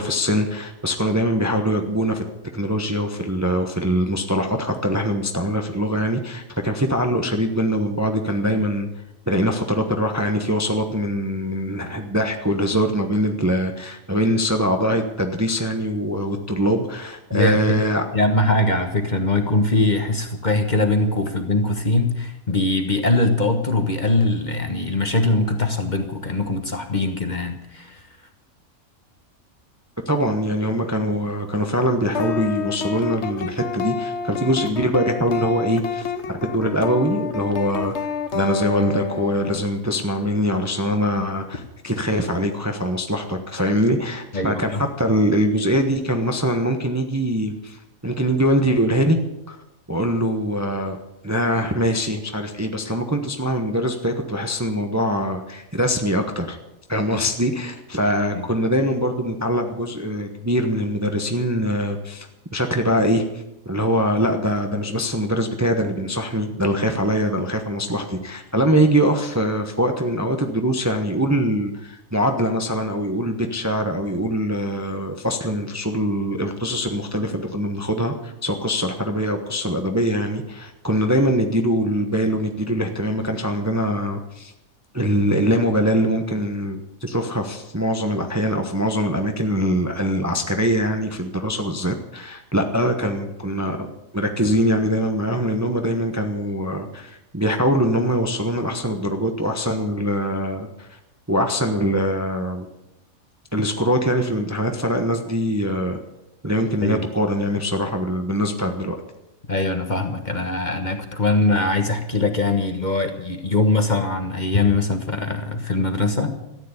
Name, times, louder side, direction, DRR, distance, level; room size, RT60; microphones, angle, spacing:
voice 1, 0.0-2.2 2.5-8.9 9.3-18.1 30.1-37.9 38.3-49.2 49.5-49.6 49.9-51.0 51.2-56.6 56.9-84.5 84.9-93.9 94.1-101.0 101.3-102.7 103.5-106.0 106.4-109.0, equal, 15° right, 5 dB, 1.0 m, -23 dB
voice 2, 17.3-17.8 18.1-28.0 44.3-44.9 58.3-58.4 106.8-107.0 109.5-116.3, left 2 dB, 35° left, 6 dB, 1.4 m, -22 dB
sound 1, 32.1-39.6, left 5 dB, 55° left, 1.3 m, -28 dB
14.0 x 9.5 x 9.6 m, 0.91 s
omnidirectional pair, 1.5 m